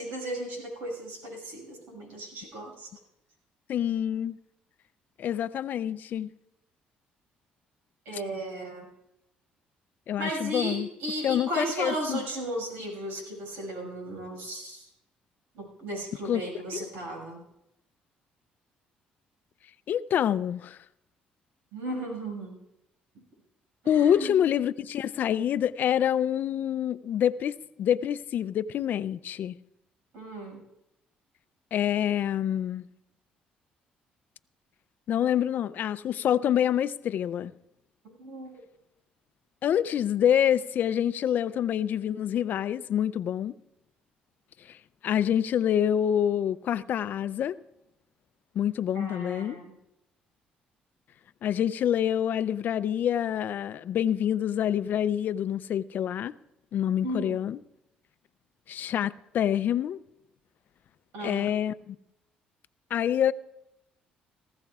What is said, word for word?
Às vezes a gente lê coisas parecidas também, que a gente gosta. Sim, exatamente. É... Eu Mas acho e, bom. E, eu e não quais conheço. foram os últimos livros que você leu nos, no, nesse clube aí que você estava? Então, Hum. o último livro que tinha saído era um depre- depressivo, deprimente. Hum. É, Não lembro o nome. Ah, O Sol Também é uma Estrela. Hum. Antes desse, a gente leu também Divinos Rivais, muito bom. A gente leu Quarta Asa, muito bom também. A gente leu a livraria Bem-vindos à Livraria do não sei o que lá, um nome em Hum. coreano. Chatérrimo. Ah. É, Aí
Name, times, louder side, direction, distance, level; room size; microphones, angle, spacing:
voice 1, 0.0-2.9 8.0-8.9 10.2-14.9 15.5-17.4 21.7-22.6 23.8-24.4 30.1-30.6 38.2-38.7 48.9-49.7 57.0-57.4 61.1-61.5, right 1 dB, 80° right, 6.1 m, -35 dB
voice 2, 3.7-4.4 5.2-6.3 8.1-8.2 10.1-10.9 11.2-12.2 16.3-16.4 16.7-16.9 19.9-20.8 23.9-29.5 31.7-32.9 35.1-37.5 39.6-43.5 44.7-44.8 45.0-47.6 48.5-49.6 51.4-56.3 56.7-57.6 58.7-60.0 61.2-62.0 62.9-63.3, left 10 dB, 65° left, 0.5 m, -26 dB
19.0 x 15.0 x 2.4 m
supercardioid pair, 75°, 3 cm